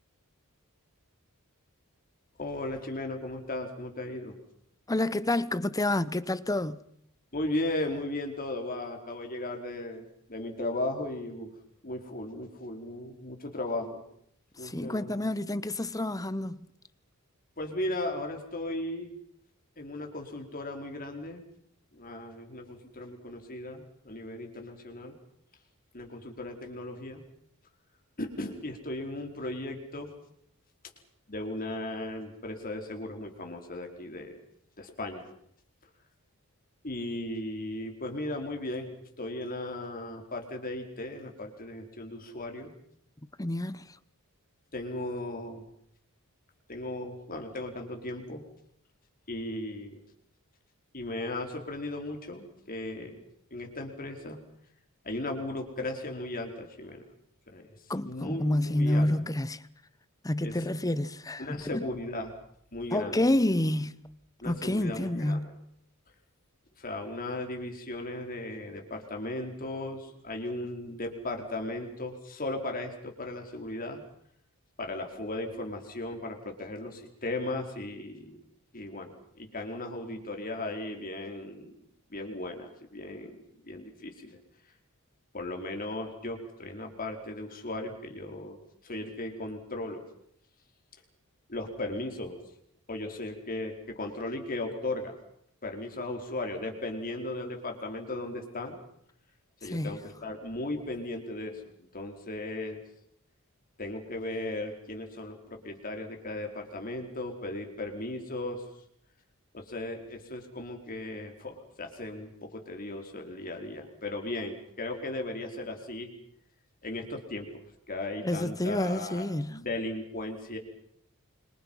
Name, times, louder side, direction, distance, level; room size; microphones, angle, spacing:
voice 1, 2.4-4.4 7.3-11.5 11.8-14.0 14.6-15.2 17.6-19.1 19.8-21.4 21.9-25.1 25.9-27.2 28.2-30.1 31.3-34.4 34.8-35.3 36.8-42.7 44.7-45.6 46.7-48.4 49.3-50.0 50.9-53.2 53.5-54.4 55.0-57.0 57.5-57.8 58.1-59.1 60.4-60.5 61.4-62.3 62.7-63.2 64.4-65.4 66.8-74.0 74.8-78.4 78.7-81.7 82.1-84.4 85.3-88.6 88.8-90.1 91.5-92.4 92.9-95.2 95.6-98.8 99.6-102.8 103.8-108.6 109.5-116.1 116.8-120.6, left 2 dB, 40° left, 4.6 m, -36 dB
voice 2, 4.9-6.8 14.6-16.7 43.4-43.9 57.9-59.6 60.2-61.8 62.9-64.1 64.4-65.5 99.6-99.9 118.2-119.6, left 1 dB, 15° left, 0.9 m, -29 dB
28.5 x 26.0 x 5.7 m
head